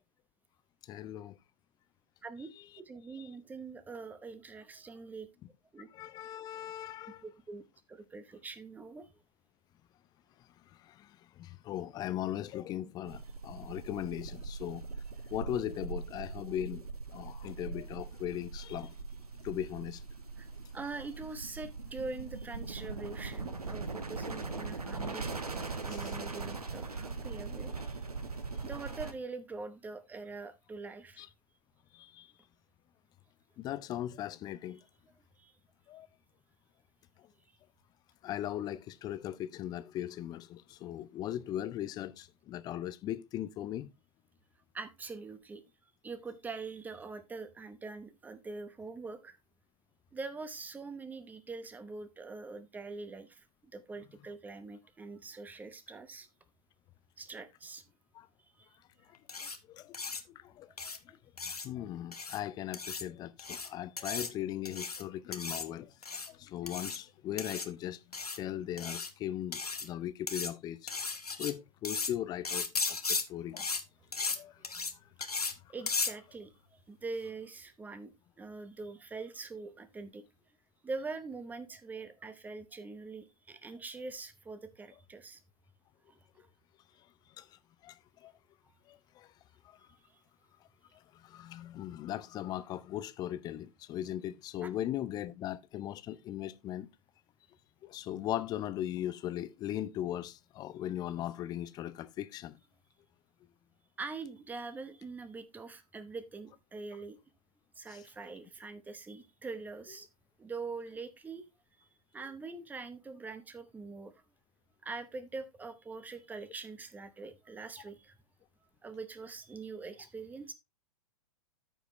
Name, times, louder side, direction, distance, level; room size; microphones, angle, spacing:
voice 1, 0.9-1.4 3.1-3.3 5.9-7.2 10.8-14.9 15.3-16.9 17.1-18.9 19.4-20.0 25.9-26.2 31.2-31.3 31.9-32.3 33.6-34.8 35.9-36.1 38.2-43.9 58.1-58.3 59.7-60.0 60.3-60.7 61.0-61.2 61.6-68.0 68.4-70.9 71.4-73.7 74.4-74.6 75.2-75.3 87.4-87.5 87.8-88.3 88.9-89.3 89.6-89.8 91.1-96.9 97.8-102.6 107.9-108.0, left 12 dB, 20° left, 0.6 m, -39 dB
voice 2, 2.8-5.3 5.7-5.9 7.2-7.6 7.9-9.1 20.4-20.5 20.7-28.0 28.6-31.2 35.4-35.5 44.7-45.6 46.0-49.4 50.1-56.3 57.2-57.8 58.6-58.7 60.8-61.0 75.7-76.5 76.9-80.2 80.8-85.4 94.6-94.7 104.0-107.2 107.8-110.1 110.4-111.5 112.1-114.1 114.8-118.2 118.8-120.5, right 4 dB, 10° right, 0.9 m, -43 dB
sound 1, 13.0-29.1, right 4 dB, 80° right, 1.4 m, -41 dB
sound 2, 59.3-59.6 59.9-60.2 60.8-61.0 61.4-61.7 62.1-62.4 62.7-63.0 63.4-63.7 64.0-64.3 64.6-65.0 65.3-65.7 66.0-66.3 66.7-67.0 67.4-67.7 68.1-68.4 68.8-69.1 69.5-69.9 70.3-70.5 70.9-71.5 71.8-72.1 72.4-73.2 73.6-73.8 74.1-74.4 74.6-74.9 75.2-75.5 75.9-76.1, left 4 dB, 80° left, 1.3 m, -35 dB
13.5 x 5.1 x 3.1 m
figure-of-eight pair, 110°, 19 cm